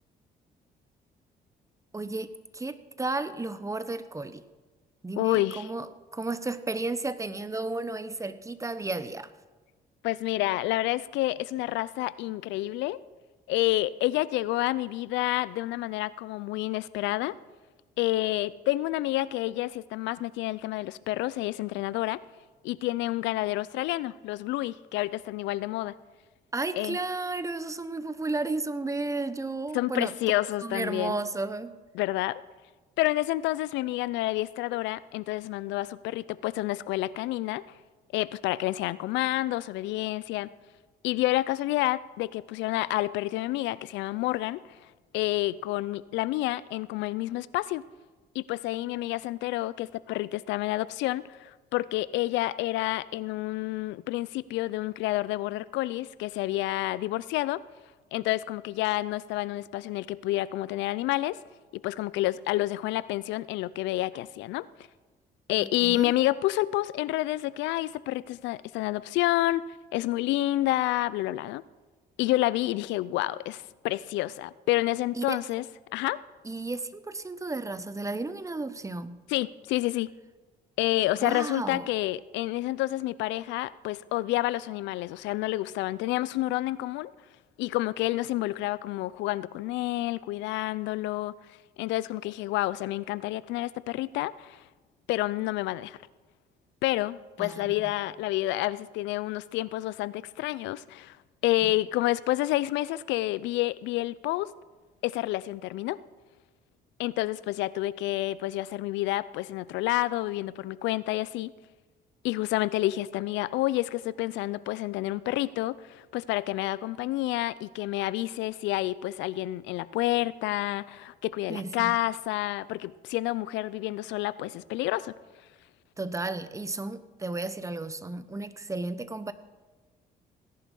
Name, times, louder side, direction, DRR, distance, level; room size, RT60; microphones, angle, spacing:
voice 1, 1.9-4.4 5.0-9.3 26.5-30.1 30.6-31.8 65.6-66.1 75.1-75.4 76.4-79.2 81.1-81.9 97.4-97.9 121.5-122.0 126.0-129.3, right 2 dB, 15° right, 13 dB, 1.0 m, -33 dB
voice 2, 5.2-5.7 10.0-13.0 13.5-17.4 18.0-22.2 22.6-26.0 26.8-27.0 29.7-31.2 31.9-32.4 33.0-37.6 38.1-40.5 41.0-44.6 45.1-47.8 48.3-57.6 58.1-61.4 61.7-64.7 65.5-69.6 69.9-71.6 72.2-75.6 75.9-76.2 79.3-80.1 80.8-87.1 87.6-91.3 91.8-94.6 95.1-96.0 96.8-101.2 101.4-104.5 105.0-106.0 107.0-111.5 112.2-125.1, left 17 dB, 90° left, 19 dB, 0.5 m, -29 dB
17.0 x 11.0 x 5.4 m, 1.3 s
cardioid pair, 80°, 18 cm